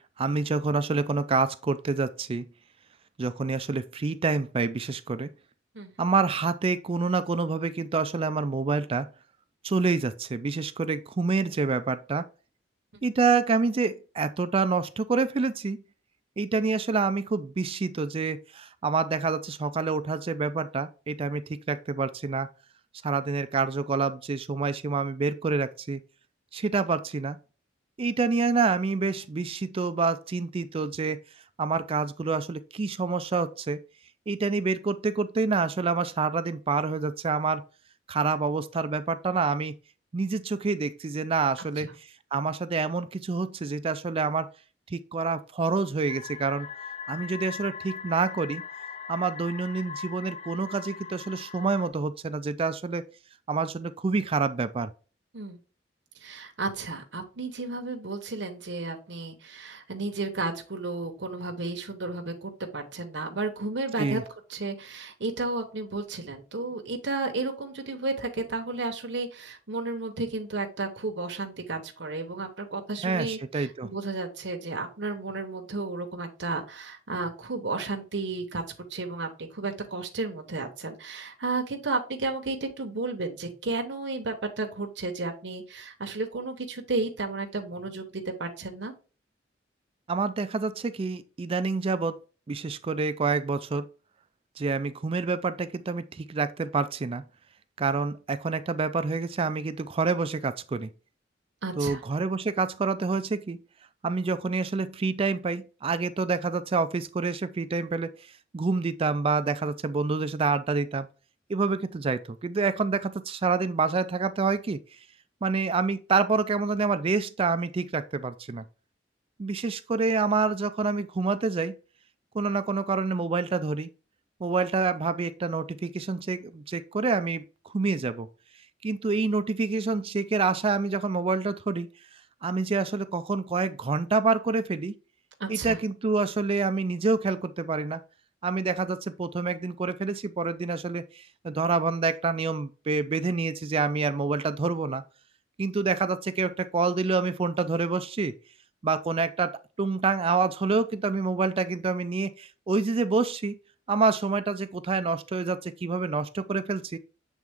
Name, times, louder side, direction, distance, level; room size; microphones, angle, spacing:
voice 1, 0.2-2.5 3.2-5.3 6.0-9.1 9.6-12.3 13.0-15.8 16.4-22.5 23.0-26.0 26.5-27.4 28.0-31.2 31.6-33.8 34.3-37.6 38.1-39.7 40.1-41.9 42.3-44.5 44.9-46.7 47.1-48.6 49.1-53.0 53.5-54.9 64.0-64.2 73.0-73.9 90.1-92.2 92.5-93.9 94.6-97.2 97.8-100.9 101.8-103.6 104.0-108.1 108.5-111.1 111.5-114.8 115.4-118.6 119.4-121.8 122.3-123.9 124.4-128.3 128.8-131.9 132.4-134.9 135.5-138.0 138.4-145.0 145.6-148.3 148.8-153.6 153.9-157.0, right 4 dB, 30° right, 0.4 m, -27 dB
sound 1, 46.1-51.9, left 6 dB, 35° left, 0.5 m, -40 dB
voice 2, 56.2-64.2 64.5-78.6 78.9-88.9 101.6-102.0 135.4-135.8, right 3 dB, 80° right, 1.0 m, -33 dB
7.5 x 3.6 x 3.5 m
head